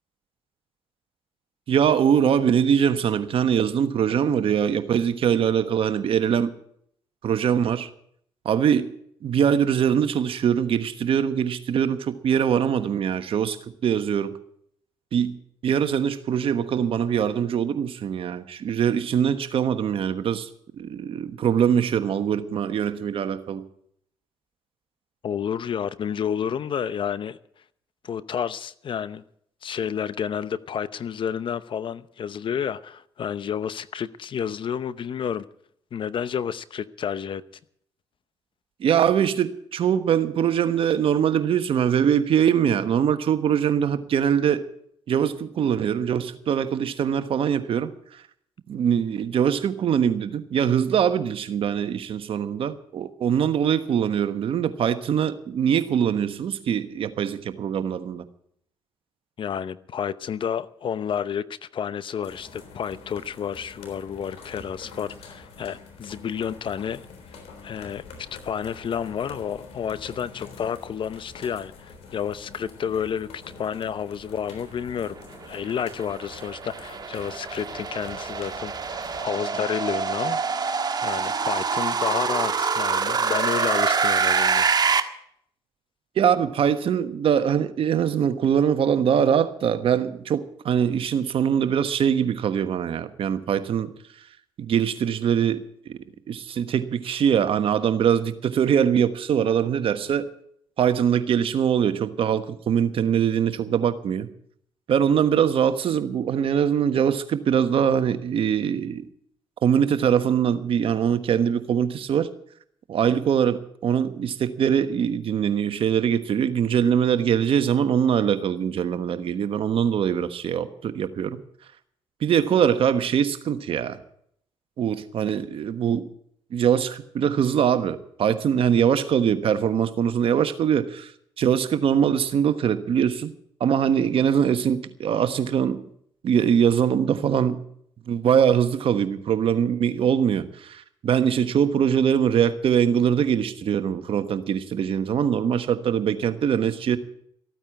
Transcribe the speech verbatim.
Ya Uğur abi ne diyeceğim sana bir tane yazılım projem var ya yapay zeka ile alakalı hani bir L L M projem var. Abi bir aydır üzerinde çalışıyorum geliştiriyorum geliştiriyorum çok bir yere varamadım ya JavaScript'le yazıyorum. Bir, bir ara sen de şu projeye bakalım bana bir yardımcı olur musun ya? Şu üzer, içinden çıkamadım yani biraz e, problem yaşıyorum algoritma yönetimiyle alakalı. Olur, yardımcı olurum da yani bu tarz yani şeyler genelde Python üzerinden falan yazılıyor ya. Ben JavaScript yazılıyor mu bilmiyorum. Neden JavaScript tercih ettin? Ya abi işte çoğu ben projemde normalde biliyorsun ben Web A P I'yim ya. Normal çoğu projemde hep genelde JavaScript kullanıyorum. JavaScript ile alakalı işlemler falan yapıyorum. Ni- JavaScript kullanayım dedim. Ya hızlı abi dil şimdi hani işin sonunda. O- Ondan dolayı kullanıyorum dedim de Python'ı niye kullanıyorsunuz ki yapay zeka programlarında? Yani Python'da onlarca kütüphanesi var, işte PyTorch var, şu var, bu var, Keras var. E, zibilyon tane e, kütüphane falan var. O, o açıdan çok daha kullanışlı yani. JavaScript'te böyle bir kütüphane havuzu var mı bilmiyorum. E, İlla ki vardır sonuçta. JavaScript'in kendisi zaten havuzlarıyla ünlü ama yani Python daha rahat. Yani ben öyle alıştım en azından. Ya abi Python da hani en azından kullanımı falan daha rahat da ben çok hani işin sonunda biraz şey gibi kalıyor bana ya. Yani Python geliştiricileri e, tek bir kişi ya hani adam biraz diktatöryel bir yapısı var. Adam ne derse Python'daki gelişimi oluyor. Çok da halkın komünitenin ne dediğine çok da bakmıyor. Ben ondan biraz rahatsızım. Bu hani en azından JavaScript biraz daha hani e, komünite tarafından bir yani onun kendi bir komünitesi var. Aylık olarak onun istekleri dinleniyor, şeyleri getiriyor. Güncellemeler geleceği zaman onunla alakalı güncellemeler geliyor. Ben ondan dolayı biraz şey yaptı, yapıyorum. Bir de ek olarak abi şey sıkıntı ya. Uğur hani e, bu JavaScript bir de hızlı abi. Python yani yavaş kalıyor. Performans konusunda yavaş kalıyor. JavaScript normalde single thread biliyorsun. Ama hani genelde async, asinkron ya- yazılımda falan bayağı hızlı kalıyor. Bir problem olmuyor. Ben işte çoğu projelerimi React'te ve Angular'da geliştiriyorum frontend geliştireceğim zaman. Normal şartlarda backend'de de Nest.js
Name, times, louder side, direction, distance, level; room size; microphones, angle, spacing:
voice 1, 1.7-6.5 7.2-7.9 8.4-8.9 9.2-13.6 13.8-14.3 15.1-20.5 20.8-23.6 38.8-44.6 45.1-47.9 48.7-58.2 86.2-93.9 94.6-96.0 96.3-100.3 100.8-104.3 104.9-109.1 109.6-112.3 112.9-121.4 122.2-124.0 124.8-126.1 126.5-131.1 131.4-133.3 133.6-135.8 136.2-137.6 138.1-147.0, right 8 dB, 65° right, 1.3 m, -22 dB
voice 2, 25.2-27.4 28.0-29.2 29.6-35.4 35.9-37.4 59.4-61.5 61.7-67.0 67.6-75.2 75.5-84.6, left 8 dB, 55° left, 0.8 m, -30 dB
sound 1, 62.2-79.3, left 4 dB, 75° left, 3.6 m, -46 dB
sound 2, 75.4-85.0, right 5 dB, 40° right, 1.5 m, -25 dB
14.5 x 9.1 x 9.0 m
supercardioid pair, 65°, 10 cm